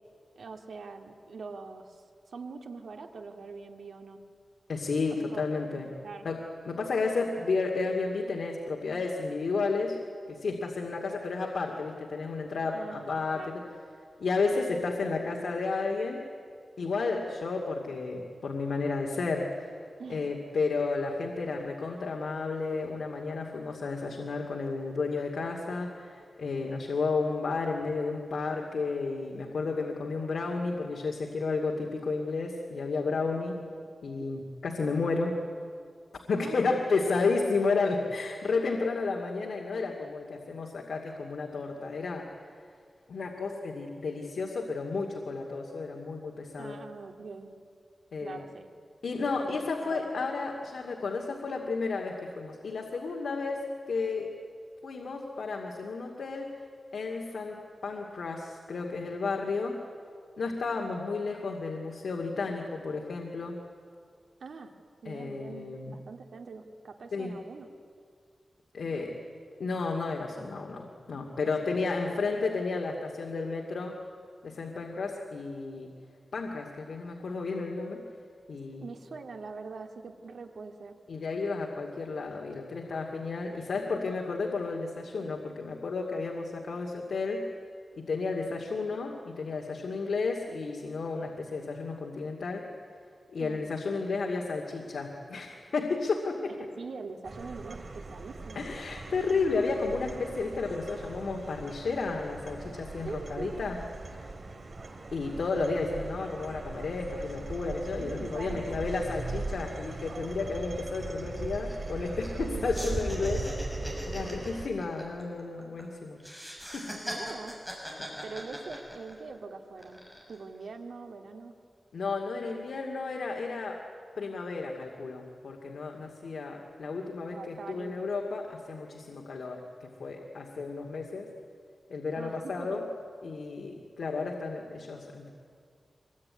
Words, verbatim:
O sea, los son mucho más baratos los Airbnb, ¿o no? Eh, Sí, Mejor, totalmente. Me, claro. me pasa que a veces Air- Airbnb tenés propiedades individuales, que sí estás en una casa, pero es aparte, ¿viste? Tenés una entrada Ah, aparte. Y a veces estás en la casa de alguien, igual yo porque por mi manera de ser, eh, pero la gente era recontra amable. Una mañana fuimos a desayunar con el dueño de casa, eh, nos llevó a un bar en medio de un parque y me acuerdo que me comí un brownie porque yo decía quiero algo típico inglés y había brownie y casi me muero porque era pesadísimo, era re temprano a la mañana y no era como el que hacemos acá, que es como una torta, era una cosa de- delicioso, pero muy chocolatoso, era muy, muy pesado. ah, ok. Claro, sí. Eh, y no, y esa fue, ahora ya recuerdo, esa fue la primera vez que fuimos. Y la segunda vez que fuimos, paramos en un hotel en San Pancras, creo que es el barrio. No estábamos muy lejos del Museo Británico, por ejemplo. Ah, bien, bien. Eh, Bastante céntrico. Capaz zona sí. uno. Eh, no, no era zona uno, no, pero tenía, enfrente tenía la estación del metro de Saint Pancras y Pancras, creo que no me acuerdo bien el nombre, Me y, suena, la verdad, así que re puede ser. y de ahí ibas a cualquier lado, y el hotel estaba genial. ¿Y sabes por qué me acordé? Por lo del desayuno, porque me acuerdo que habíamos sacado ese hotel y tenía el desayuno, y tenía desayuno inglés, y si no, una especie de desayuno continental, y en el Mm. desayuno inglés había salchicha. Es que sí, el desayuno inglés es pesadísimo. Terrible, había como una especie, ¿viste lo que nosotros llamamos parrillera? La salchicha así enroscadita. Y todos los días diciendo, no, ¿cómo van a comer esto? Qué locura, qué yo. Y el último día me clavé la salchicha y dije, tendría que haber empezado el primer día con este desayuno inglés. Era riquísima, no, no, no, buenísimo. Mirá. Pero ¿y ese en qué época fueron? ¿Tipo invierno, verano? No, no era invierno, era, era primavera, calculo, porque no, no hacía, la última vez que Claro, estaba estuve en lindo. Europa hacía muchísimo calor, que fue hace unos meses, el verano pasado, y claro, ahora están ellos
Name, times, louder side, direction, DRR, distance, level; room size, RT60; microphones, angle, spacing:
voice 1, 0.4-4.2 5.3-5.4 6.0-6.3 12.7-13.6 20.0-20.3 36.4-36.8 46.6-47.5 48.2-48.7 49.2-50.1 64.4-64.7 65.0-67.7 71.4-71.8 72.1-72.3 78.8-81.0 93.4-93.6 96.6-98.7 103.0-103.5 108.0-108.7 112.4-112.9 117.0-117.6 118.2-120.0 120.3-121.6 127.3-128.1 132.2-132.8, right 4 dB, 90° right, 4 dB, 2.1 m, -43 dB
voice 2, 4.7-6.0 6.2-10.0 10.3-13.6 14.2-16.2 16.8-19.7 20.1-33.6 34.0-35.3 36.3-42.3 43.1-46.8 48.1-48.4 49.0-54.3 54.8-56.5 56.9-57.6 57.8-59.8 60.4-63.5 65.0-66.0 67.1-67.3 68.7-69.2 69.6-73.9 74.4-75.9 76.3-78.0 78.5-78.9 81.1-87.4 87.9-92.6 93.3-96.5 98.6-103.8 105.1-113.4 114.1-116.2 116.7-116.9 118.0-118.1 121.9-123.8 124.2-131.3 131.9-132.9 133.2-135.3, left 4 dB, 90° left, 1 dB, 2.4 m, -32 dB
sound 1, 97.2-114.7, right 3 dB, 50° right, 2.5 m, -39 dB
sound 2, 110.5-110.6 110.8-112.5 112.7-115.8 116.2-119.3 119.8-120.3, equal, ahead, 6.7 m, -40 dB
25.0 x 22.5 x 9.7 m, 2.2 s
wide cardioid pair, 120°, 0 cm